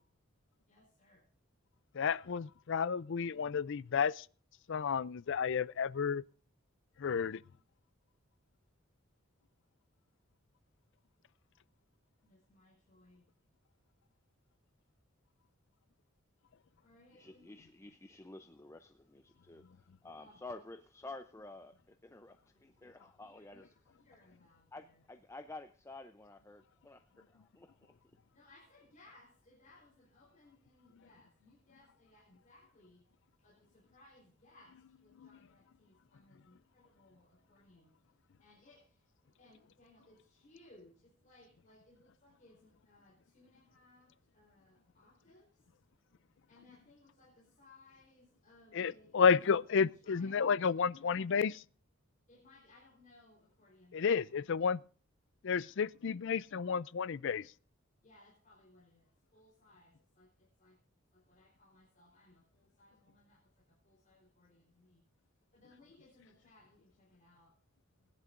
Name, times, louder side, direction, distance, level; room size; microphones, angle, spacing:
voice 1, 0.7-1.3 7.5-7.6 12.2-13.3 16.8-17.6 20.2-20.4 23.2-25.0 28.3-33.1 33.4-38.0 38.4-45.7 46.5-49.3 49.7-50.6 52.3-54.3 58.0-60.8 61.1-65.0 65.5-67.6, left 2 dB, 40° left, 3.8 m, -64 dB
voice 2, 1.9-4.2 4.7-6.2 7.0-7.4 48.7-51.6 53.9-54.8 55.4-57.5, left 6 dB, 65° left, 0.4 m, -31 dB
voice 3, 17.1-19.6 20.0-24.0 24.7-27.9, left 2 dB, 15° left, 0.6 m, -51 dB
19.5 x 10.5 x 2.5 m
head